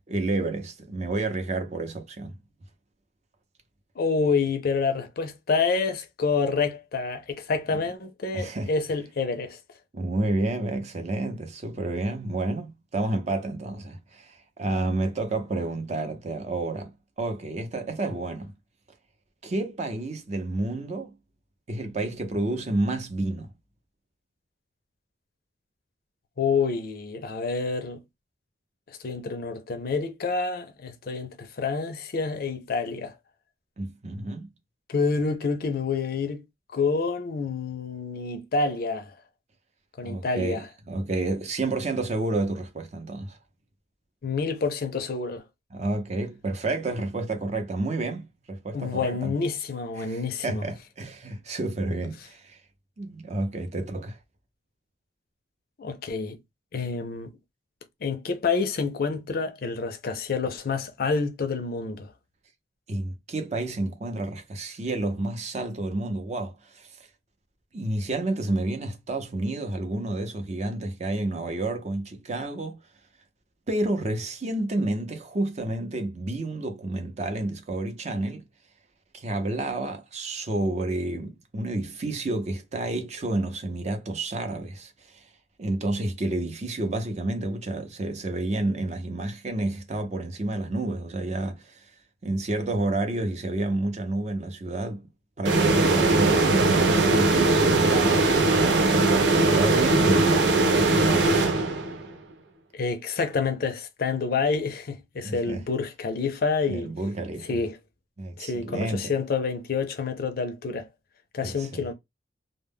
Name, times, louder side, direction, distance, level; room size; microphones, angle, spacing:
voice 1, 0.1-2.3 8.3-8.7 9.9-16.9 17.2-18.5 19.4-21.1 21.7-23.5 33.8-34.5 40.0-43.4 45.7-49.3 50.0-52.6 53.0-54.2 62.9-66.9 67.7-72.8 73.7-78.4 79.1-85.2 85.6-91.8 92.2-95.1 95.4-98.3 98.6-100.6 105.2-105.6 106.7-107.6 108.2-109.1 111.4-111.8, right 2 dB, 40° right, 0.6 m, -30 dB
voice 2, 4.0-9.6 26.4-28.0 29.0-33.1 34.9-36.4 36.7-39.1 40.0-40.7 44.2-45.4 48.7-50.6 55.8-56.4 56.7-57.3 58.0-62.1 102.7-106.9 107.5-107.8 108.4-110.9 111.3-111.9, left 4 dB, 55° left, 0.5 m, -28 dB
sound 1, 95.4-102.1, right 2 dB, 85° right, 0.6 m, -20 dB
2.1 x 2.0 x 3.4 m
head